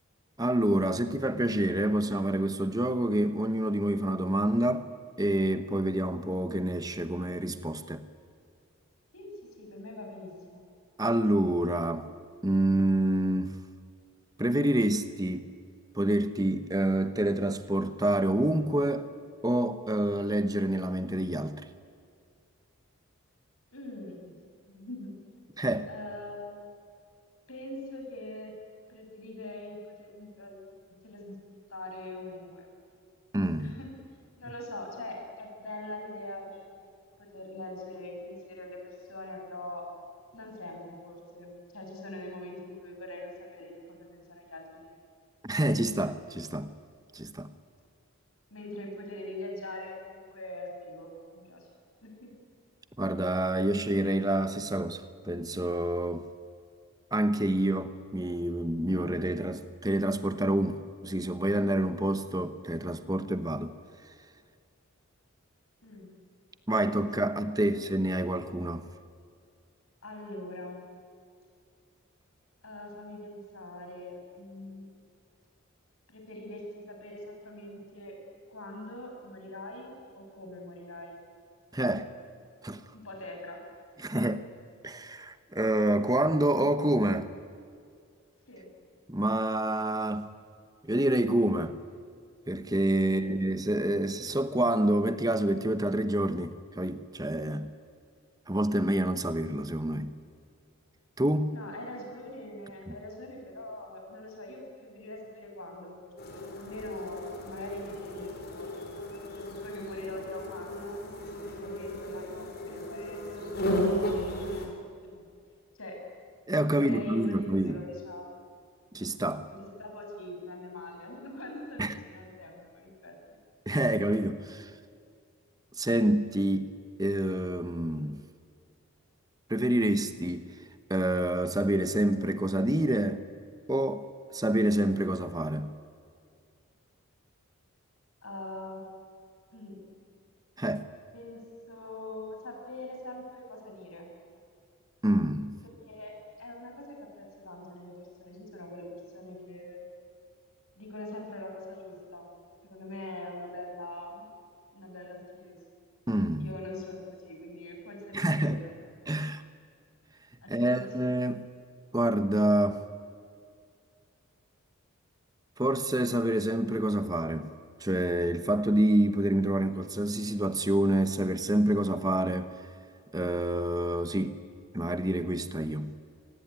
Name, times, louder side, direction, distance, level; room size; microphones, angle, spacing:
voice 1, 0.4-4.9 5.2-8.1 11.0-12.1 12.4-13.6 14.4-15.5 15.9-19.1 19.4-21.6 25.6-25.9 33.3-33.7 45.4-46.7 47.1-47.5 53.0-56.3 57.1-63.8 66.7-68.9 81.7-82.1 82.6-82.8 84.0-84.4 84.8-87.3 89.1-90.3 90.8-91.8 92.5-97.7 98.5-100.2 101.2-101.6 102.9-103.0 116.5-117.8 118.9-119.5 121.8-121.9 123.7-124.7 125.8-128.2 129.5-130.5 130.9-133.2 133.7-134.1 134.3-135.7 140.6-140.9 145.0-145.6 156.1-156.5 158.1-158.6 159.1-159.4 160.5-161.4 161.9-162.8 165.6-167.5 167.8-172.5 173.1-174.4 174.7-175.9, right 1 dB, 15° right, 1.1 m, -27 dB
voice 2, 9.1-10.6 23.7-24.4 24.7-25.1 25.9-26.5 27.5-28.5 28.9-30.6 31.0-32.7 33.6-33.9 34.4-36.9 37.2-39.8 40.3-45.0 48.5-51.7 52.0-52.3 65.8-66.1 67.2-67.3 67.7-67.8 70.0-70.8 72.6-74.9 76.1-78.2 78.5-81.2 82.9-83.6 88.5-88.7 93.0-93.3 101.5-108.7 109.4-111.0 111.6-114.7 115.0-115.2 115.8-116.0 116.7-118.4 119.5-123.2 138.2-138.8 139.5-139.8 141.1-144.1 145.8-149.9 150.8-152.3 152.6-154.3 154.7-155.5 156.4-158.7 159.1-159.3 160.4-160.9, left 1 dB, 75° left, 7.0 m, -43 dB
sound 1, 106.2-114.7, equal, 45° left, 4.2 m, -35 dB
26.0 x 20.0 x 9.5 m
head